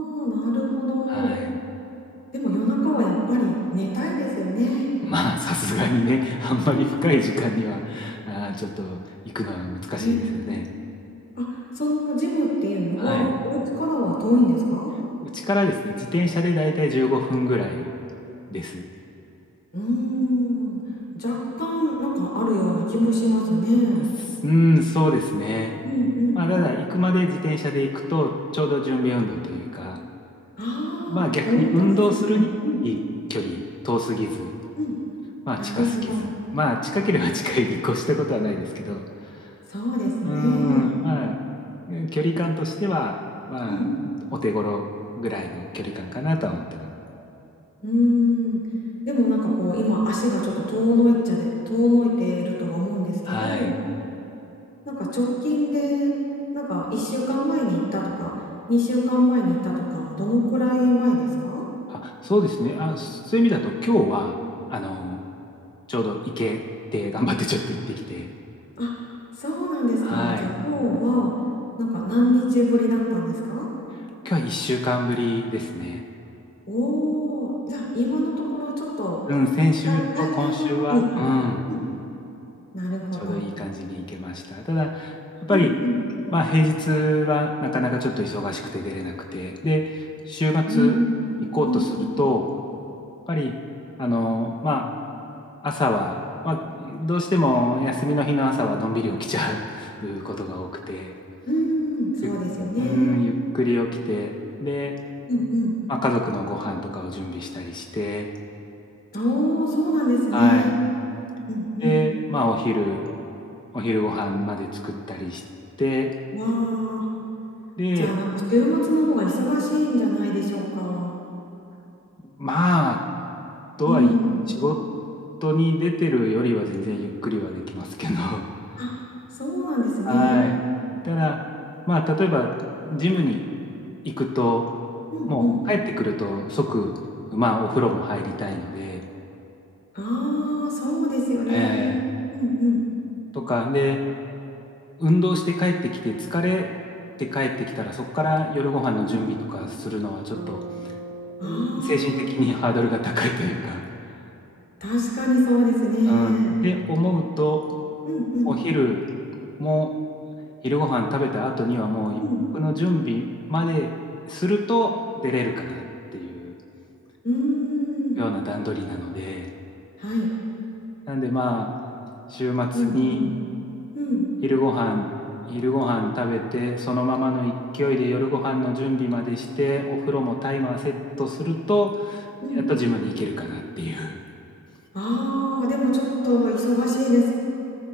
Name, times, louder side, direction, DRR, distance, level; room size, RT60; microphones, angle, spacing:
voice 1, 0.0-1.4 2.3-4.9 6.7-6.9 10.0-10.3 11.4-11.5 11.7-14.9 19.7-20.8 21.1-24.0 25.8-26.4 30.6-32.8 34.8-34.9 35.6-36.2 37.1-37.2 39.7-40.8 43.7-43.9 47.8-48.6 49.0-53.7 54.8-56.1 56.5-58.3 58.7-61.6 68.8-68.9 69.4-71.3 71.8-73.7 76.7-79.2 79.9-81.3 81.7-81.8 82.7-83.5 85.5-86.0 90.7-92.1 101.4-103.2 105.3-105.7 109.1-110.7 111.5-112.0 116.3-117.0 118.0-121.2 123.9-124.4 128.8-128.9 129.4-130.4 135.1-135.6 139.9-142.0 142.3-142.8 149.0-149.2 151.4-152.2 154.8-156.5 158.0-158.5 162.2-162.4 167.2-168.2 170.0-170.3 172.7-173.3 173.9-174.3 182.4-182.6 184.9-187.3, left 1 dB, 45° left, -3 dB, 3.0 m, -23 dB
voice 2, 1.1-1.6 5.0-9.0 9.3-10.7 13.0-13.3 15.2-17.9 18.5-18.8 24.4-25.7 26.4-30.0 31.1-32.5 32.8-33.0 33.3-34.5 35.5-39.0 39.3-39.5 40.2-41.4 41.9-43.1 43.5-44.1 44.4-44.8 45.2-46.9 53.3-53.7 61.9-64.3 64.7-65.2 65.9-66.6 66.9-67.8 68.1-68.3 70.0-70.5 74.2-76.0 79.3-81.7 83.2-85.2 85.5-85.7 86.2-91.0 91.5-91.9 92.2-92.4 93.3-93.5 94.0-94.8 95.6-96.2 96.4-101.1 102.8-104.3 104.6-104.9 105.9-108.3 110.3-110.7 111.8-113.0 113.7-115.4 115.8-116.1 117.8-118.1 122.2-123.0 123.8-124.1 124.6-124.8 125.4-128.4 128.7-128.8 130.0-130.6 131.0-131.4 131.9-132.5 132.9-133.4 134.0-134.6 135.3-136.9 137.3-139.0 141.5-142.0 143.3-144.0 145.0-146.7 147.2-150.9 151.4-153.8 156.1-156.4 156.6-157.6 158.5-159.0 159.6-159.9 160.6-162.2 162.5-163.9 164.3-165.8 166.1-166.5 168.2-169.5 171.1-171.7 172.3-173.2 174.4-175.1 175.5-182.3 182.5-184.2, left 1 dB, 20° left, 1 dB, 0.5 m, -24 dB
Bass guitar, 150.3-154.7, right 2 dB, 80° right, 1.4 m, -41 dB
20.0 x 14.0 x 2.2 m, 2.9 s
head